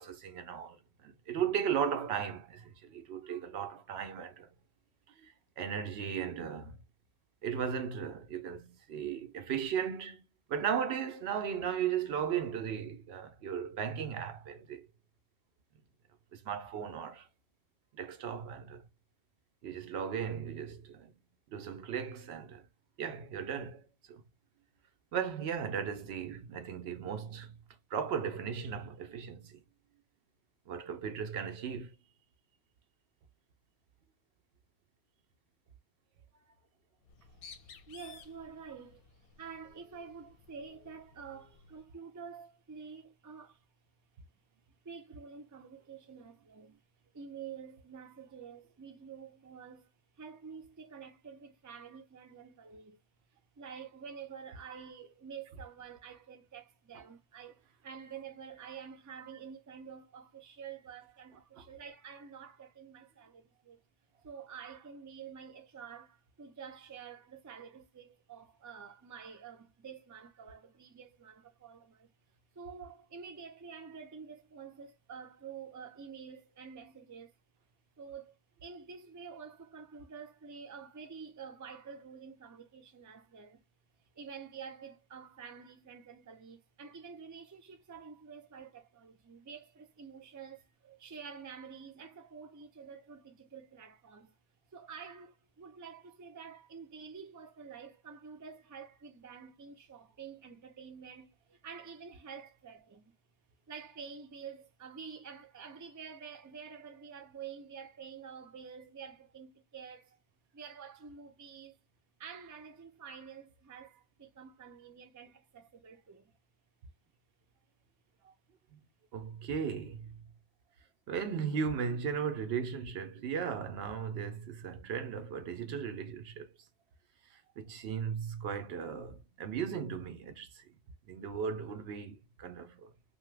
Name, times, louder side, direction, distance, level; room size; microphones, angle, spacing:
voice 1, 0.0-4.5 5.2-6.8 7.4-10.2 10.5-14.9 16.3-17.3 17.9-18.9 19.6-21.1 21.5-22.6 23.0-24.2 25.1-27.6 27.9-29.6 30.7-31.9 56.9-57.0 61.6-61.7 118.7-118.8 119.1-120.2 121.1-126.5 127.3-130.7 131.1-132.9, right 7 dB, 85° right, 0.8 m, -36 dB
Bird, 37.0-41.9, left 6 dB, 70° left, 0.7 m, -56 dB
voice 2, 37.2-43.6 44.8-46.8 47.1-53.0 53.3-63.8 64.2-72.1 72.6-77.3 78.0-83.6 84.1-94.4 94.7-103.1 103.7-110.2 110.5-111.8 112.2-116.3, right 6 dB, 25° right, 0.4 m, -49 dB
2.8 x 2.2 x 3.2 m
omnidirectional pair, 1.0 m